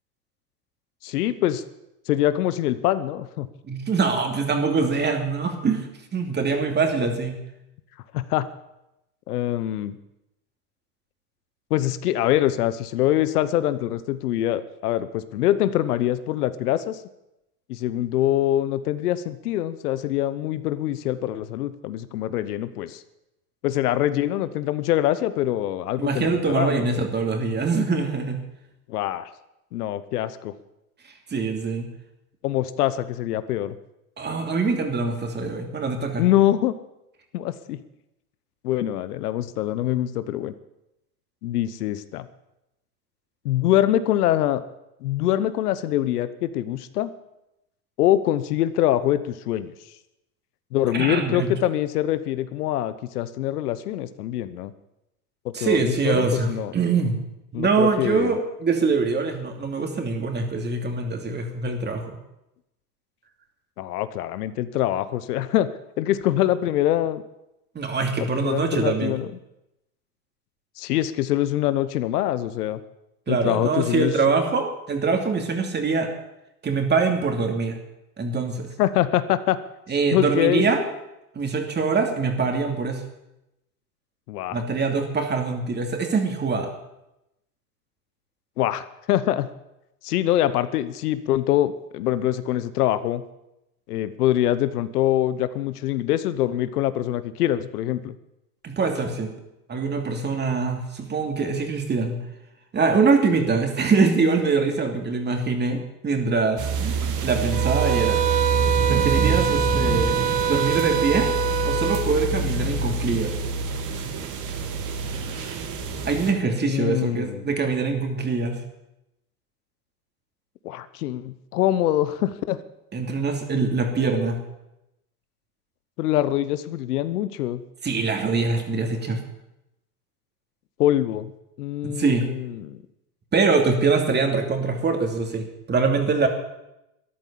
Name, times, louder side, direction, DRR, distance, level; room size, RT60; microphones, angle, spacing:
voice 1, 1.0-1.6 2.1-3.5 8.1-8.5 9.3-10.0 11.7-17.0 17.7-23.0 23.6-26.8 28.9-29.3 29.7-30.5 32.4-33.7 36.2-36.8 37.3-37.8 38.6-40.5 41.4-42.3 43.4-44.6 45.0-47.1 48.0-49.7 50.7-54.7 55.4-56.7 57.5-58.4 63.8-65.7 66.0-67.2 68.4-69.3 70.8-72.8 73.3-74.1 78.8-79.6 80.1-80.7 84.3-84.6 88.6-89.5 90.0-93.2 93.9-98.1 116.7-117.5 120.6-122.6 123.5-123.7 126.0-127.6 130.8-131.3 131.6-132.8, left 13 dB, 70° left, 14 dB, 1.1 m, -24 dB
voice 2, 3.6-7.4 26.0-28.4 31.3-31.9 34.2-36.2 50.9-51.5 55.5-57.2 57.5-62.2 67.7-69.1 73.3-76.1 76.6-77.8 78.2-78.7 79.9-80.8 81.3-83.0 84.5-86.7 98.6-99.3 99.7-102.2 102.7-108.2 108.9-110.2 110.5-111.3 111.6-113.3 116.0-118.6 122.9-124.4 127.8-129.2 131.8-132.3 133.3-136.3, right 4 dB, 20° right, 4 dB, 2.7 m, -23 dB
sound 1, 106.6-116.3, right 4 dB, 40° right, 2.3 m, -26 dB
sound 2, 107.5-112.1, right 7 dB, 85° right, 1.3 m, -24 dB
13.0 x 11.0 x 8.6 m, 0.89 s
hypercardioid pair, 110°, 47 cm